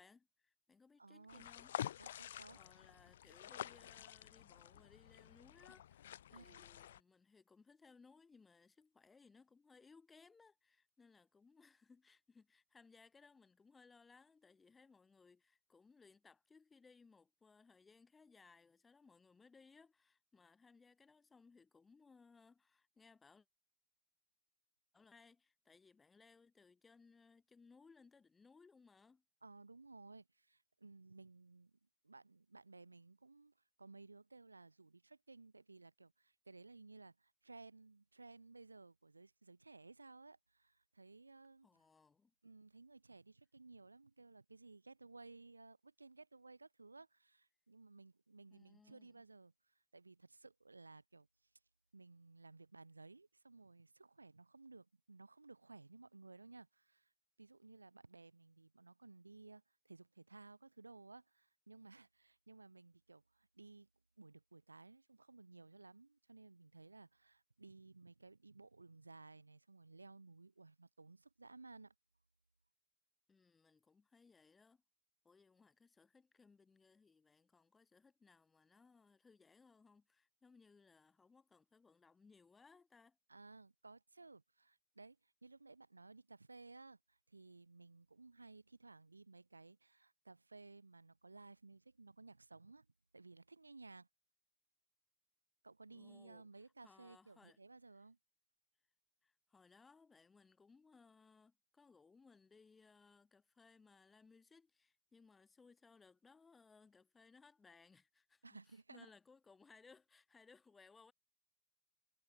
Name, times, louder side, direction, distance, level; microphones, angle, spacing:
voice 1, 0.0-1.8 2.5-23.5 24.9-29.2 41.6-42.3 48.5-49.2 73.3-74.8 75.2-83.2 95.9-96.5 96.8-97.6 99.2-111.1, left 4 dB, 15° left, 4.1 m, -66 dB
voice 2, 1.0-1.5 2.0-2.6 6.3-6.6 29.4-31.8 32.0-41.7 42.4-51.3 51.9-57.1 57.4-63.9 64.2-71.9 83.3-92.9 93.1-94.1 95.6-98.2 108.4-109.1, right 3 dB, 80° right, 2.6 m, -58 dB
sound 1, 1.3-7.0, left 11 dB, 60° left, 0.5 m, -49 dB
figure-of-eight pair, 90°, 0 cm